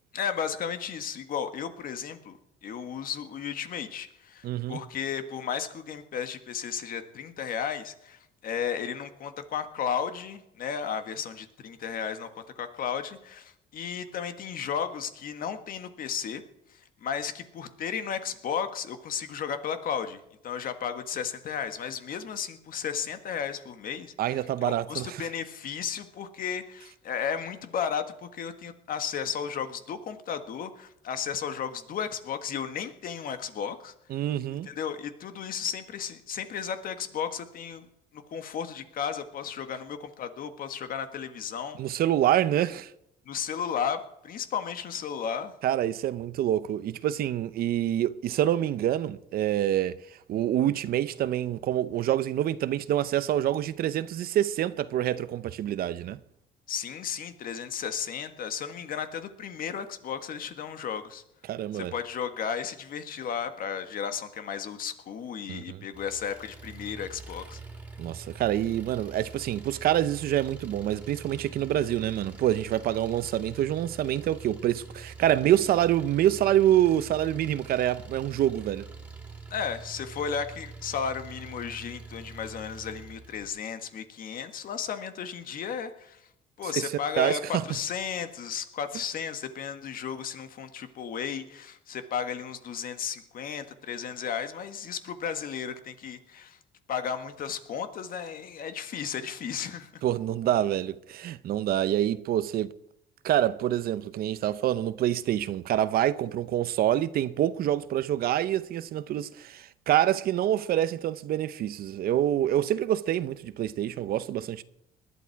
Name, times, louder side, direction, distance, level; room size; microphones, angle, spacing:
voice 1, 0.1-16.4 16.7-33.9 34.6-37.8 38.1-41.8 43.2-45.5 56.7-61.2 61.7-67.6 79.5-86.2 86.6-96.6 96.9-100.0, left 7 dB, 55° left, 1.6 m, -34 dB
voice 2, 4.4-4.8 24.2-25.1 34.1-34.7 41.8-42.9 45.6-50.0 50.3-56.2 61.5-61.9 65.5-65.8 68.0-78.8 86.6-87.6 100.0-102.7 103.2-114.6, right 12 dB, 65° right, 0.7 m, -26 dB
Engine, 65.9-83.5, right 3 dB, 10° right, 3.2 m, -45 dB
20.0 x 11.5 x 4.7 m
cardioid pair, 110°, 17 cm